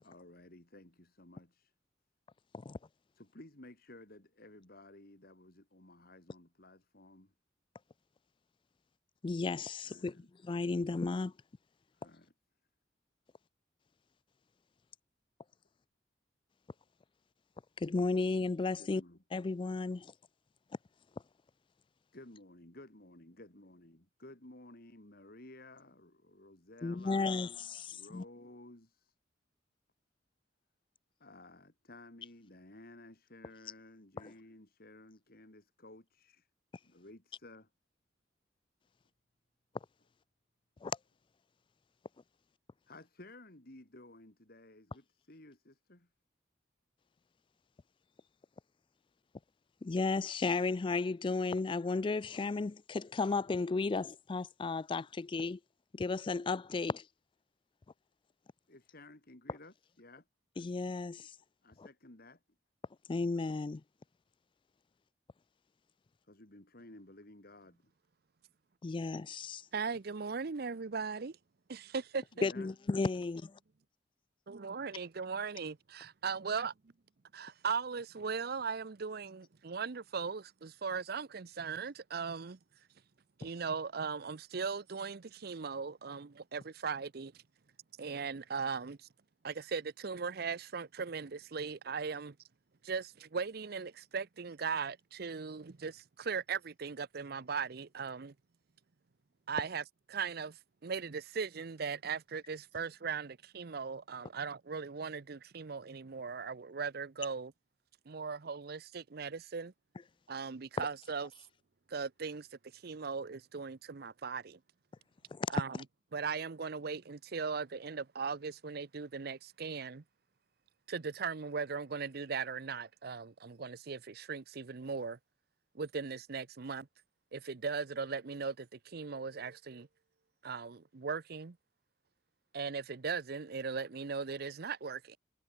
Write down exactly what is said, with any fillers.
All righty. Thank you so much. So please make sure that everybody that was at Omaha is on the platform. Yes, we're inviting them up. All right. Good morning and blessings, everyone. Good morning. Good morning. Good morning. Good morning, Maria, Rosella, yes. Rose, uh, Tammy, Diana, Sharon, Jane, Sharon, Candace, Coach, Maritza. How's Sharon D doing today? It's good to see you, sister. Yes, Sharon, how are you doing? I wonder if Sharon could come up and greet us, uh, Doctor Gee. Give us an update. If Sharon can greet us, yeah. Yes. I second that. Amen. Because we've been praying and believing God. Yes. Hi, good morning, everybody. Good yes. morning. Good morning. Good morning. Uh, well, all is well. I am doing wonderful as far as I'm concerned. Um, you know, um, I'm still doing the chemo um, every Friday. And um, like I said, the tumor has shrunk tremendously. I am just waiting and expecting God to just clear everything up in my body. Um, I have kind of made a decision that after this first round of chemo, um, I don't really want to do chemo anymore. I would rather go more holistic medicine um, because of the things that the chemo is doing to my body. Um, but I am going to wait until the end of August when they do the next scan to determine whether I'm going to do that or not. Um, I'm going to see if it shrinks even more within this next month. If it does, it'll let me know that the chemo is actually um, working. And if it doesn't, it'll let me know that it's not working.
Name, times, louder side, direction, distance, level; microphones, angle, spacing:
voice 1, 0.0-1.7 3.1-7.3 9.8-10.3 11.9-12.3 18.8-19.2 22.1-27.5 27.9-29.1 31.2-36.5 36.8-37.7 42.9-46.1 52.3-52.4 58.7-60.2 61.6-62.4 66.3-67.9 72.3-72.7, left 2 dB, 55° left, 3.2 m, -55 dB
voice 2, 9.2-10.2 10.4-11.3 17.8-19.0 19.3-20.1 26.8-28.2 40.8-41.0 49.8-55.6 55.9-57.0 60.6-61.3 61.8-61.9 63.1-63.8 68.8-69.6 72.4-73.4 110.8-110.9 115.3-115.5, left 3 dB, 25° left, 0.3 m, -34 dB
voice 3, 69.7-71.4 71.7-72.2 74.5-76.7 77.3-82.6 83.4-87.3 88.0-89.1 89.4-92.3 92.8-98.3 99.5-99.8 100.1-107.5 108.1-109.7 110.3-111.3 111.9-112.5 112.7-114.6 115.5-115.8 116.1-120.0 120.9-125.2 125.7-126.9 127.3-129.9 130.4-131.6 132.5-135.2, right 5 dB, 60° right, 0.7 m, -38 dB
head